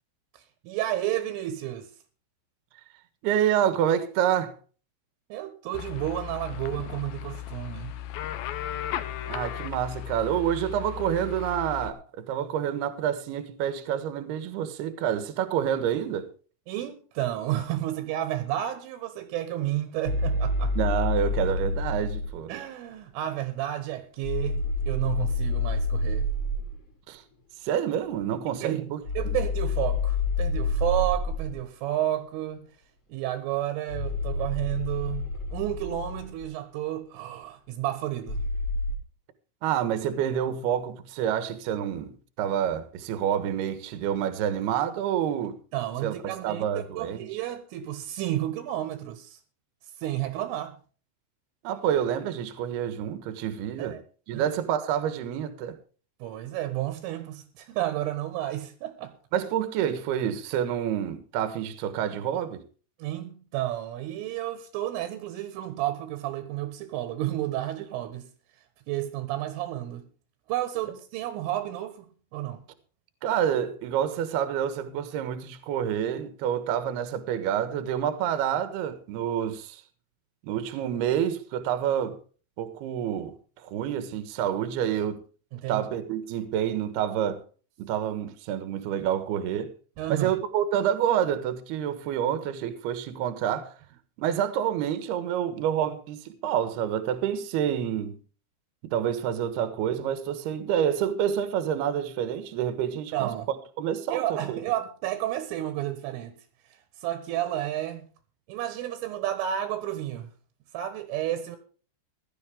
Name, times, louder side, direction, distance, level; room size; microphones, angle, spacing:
voice 1, 0.3-1.9 5.3-8.0 16.7-20.7 22.5-26.3 28.6-32.7 33.1-38.4 45.7-49.4 50.0-50.8 53.8-54.0 54.3-54.5 56.2-59.1 63.0-68.3 68.9-70.1 70.5-72.6 85.5-85.9 90.0-90.3 103.1-103.5 104.1-106.4 106.7-108.1 108.5-110.3 110.7-111.6, right 13 dB, 80° right, 3.9 m, -31 dB
voice 2, 3.2-4.5 9.3-16.3 20.8-22.5 27.1-27.2 27.6-29.0 29.2-29.4 39.6-45.6 46.0-47.3 51.6-54.0 54.3-55.8 59.3-62.6 73.2-79.8 80.4-82.2 82.6-83.3 83.6-85.2 85.7-87.4 87.8-89.7 90.1-93.7 94.2-98.2 98.8-103.3 103.8-104.6, right 9 dB, 65° right, 3.0 m, -28 dB
sound 1, 5.7-11.9, left 11 dB, 90° left, 2.0 m, -36 dB
sound 2, 20.1-22.4 24.2-26.8 29.0-31.6 33.9-36.5 38.3-39.0, left 2 dB, 30° left, 4.4 m, -28 dB
17.5 x 12.5 x 3.6 m
omnidirectional pair, 5.8 m